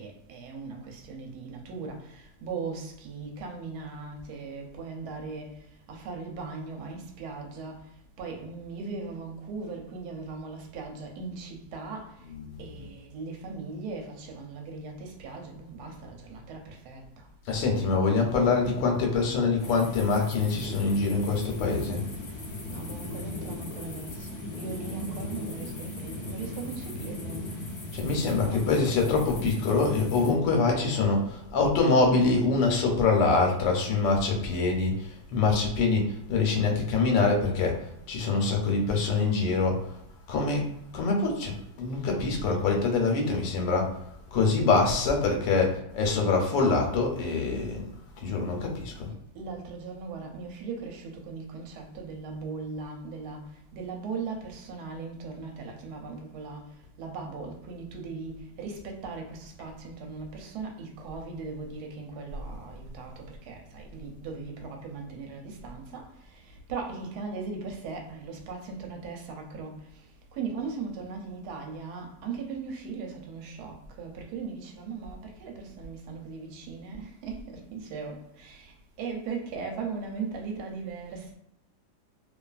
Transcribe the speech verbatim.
è una questione di natura, boschi, camminate, puoi andare a fare il bagno, vai in spiaggia. Poi io vivevo a Vancouver, quindi avevamo la spiaggia in città e le famiglie facevano la grigliata in spiaggia e basta, la giornata era perfetta. Eh, senti, ma vogliamo parlare di quante persone, di quante macchine ci sono in giro in questo paese? No, comunque non trovo ancora adesso. Io lì ancora non riesco a credere, non riesco a concepirlo. Cioè, mi sembra che il paese sia troppo piccolo e ovunque vai ci sono automobili una sopra l'altra, sui marciapiedi. I marciapiedi non riesci neanche a camminare perché ci sono un sacco di persone in giro. Come, come può, cioè, non capisco, la qualità della vita mi sembra così bassa perché è sovraffollato e ti giuro non capisco. L'altro giorno, guarda, mio figlio è cresciuto con il concetto della bolla, della, della bolla personale intorno a te, la chiamavano proprio la, la bubble, quindi tu devi rispettare questo spazio intorno a una persona. Il Covid devo dire che in quello ha aiutato perché sai, lì dovevi proprio mantenere la distanza, però il canadese di per sé, lo spazio intorno a te è sacro. Quindi quando siamo tornati in Italia, anche per mio figlio è stato uno shock, perché lui mi diceva: mamma, ma perché le persone mi stanno così vicine? E dicevo, è perché fanno una mentalità diversa.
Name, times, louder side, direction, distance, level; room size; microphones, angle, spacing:
voice 1, 0.0-12.3 12.6-17.3 22.7-27.4 28.5-28.7 49.1-81.4, right 4 dB, 70° right, 1.1 m, -39 dB
voice 2, 12.3-12.6 17.5-22.0 27.9-34.9 35.3-37.8 38.1-39.8 40.3-40.6 40.9-43.9 44.3-47.8 48.2-49.1, left 4 dB, 90° left, 1.2 m, -25 dB
sound 1, 19.6-30.3, left 2 dB, 50° left, 0.9 m, -37 dB
2.7 x 2.4 x 2.3 m
omnidirectional pair, 1.9 m